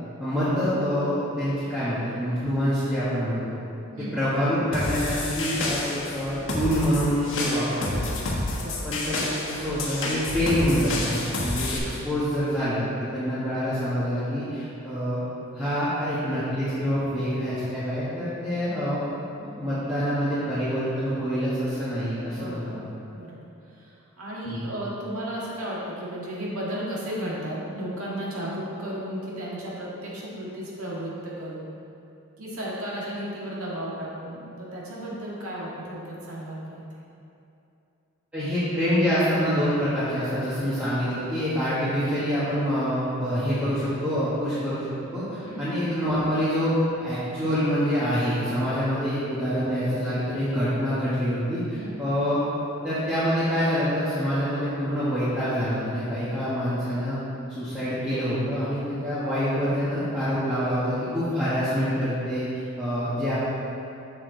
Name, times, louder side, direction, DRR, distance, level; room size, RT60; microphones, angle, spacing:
voice 1, 0.2-3.6 4.1-8.1 8.8-15.2 15.5-19.0 19.4-22.8 24.5-24.6 38.3-44.9 45.1-46.7 47.0-52.4 52.8-57.2 57.5-63.4, equal, 5° right, -14 dB, 1.6 m, -26 dB
sound 1, 4.7-11.8, left 2 dB, 65° left, 1.2 m, -29 dB
voice 2, 8.6-8.9 22.3-22.8 23.1-23.4 23.7-31.7 32.4-36.8 45.4-45.7 51.8-52.0, right 1 dB, 80° right, -6 dB, 1.8 m, -34 dB
7.1 x 6.7 x 4.0 m, 2.7 s
head